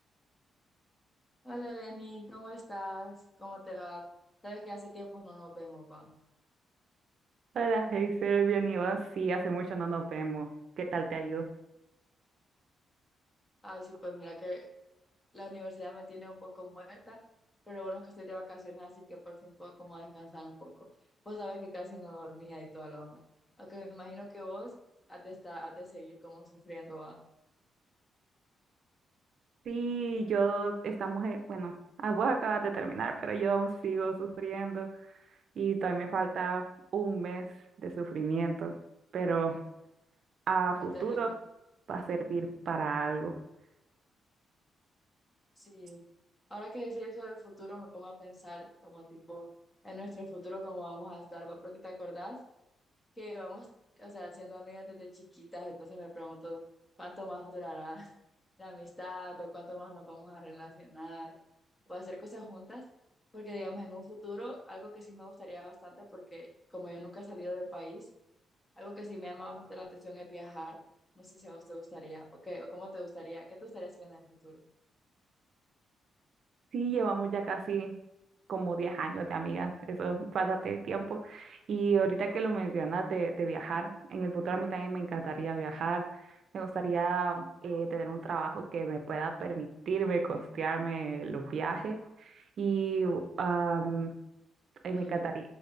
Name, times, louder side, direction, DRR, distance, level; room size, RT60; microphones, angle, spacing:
voice 1, 1.4-4.1 4.4-6.1 13.6-14.7 15.3-17.2 17.7-20.7 21.2-23.3 23.6-24.8 25.1-27.2 40.8-41.4 45.6-46.1 46.5-49.5 49.8-52.4 53.2-53.7 54.0-56.6 57.0-58.1 58.6-61.3 61.9-62.9 63.3-68.1 68.8-70.8 71.2-74.6 94.9-95.2, equal, 15° left, -1 dB, 1.0 m, -43 dB
voice 2, 7.5-10.5 10.8-11.5 29.7-31.7 32.0-34.9 35.6-36.6 36.9-37.5 37.8-38.7 39.1-39.6 40.5-41.3 41.9-43.3 76.7-77.9 78.5-86.2 86.5-94.1 94.8-95.4, right 4 dB, 60° right, 4 dB, 0.5 m, -32 dB
4.8 x 3.2 x 2.5 m, 0.89 s
cardioid pair, 130°, 0 cm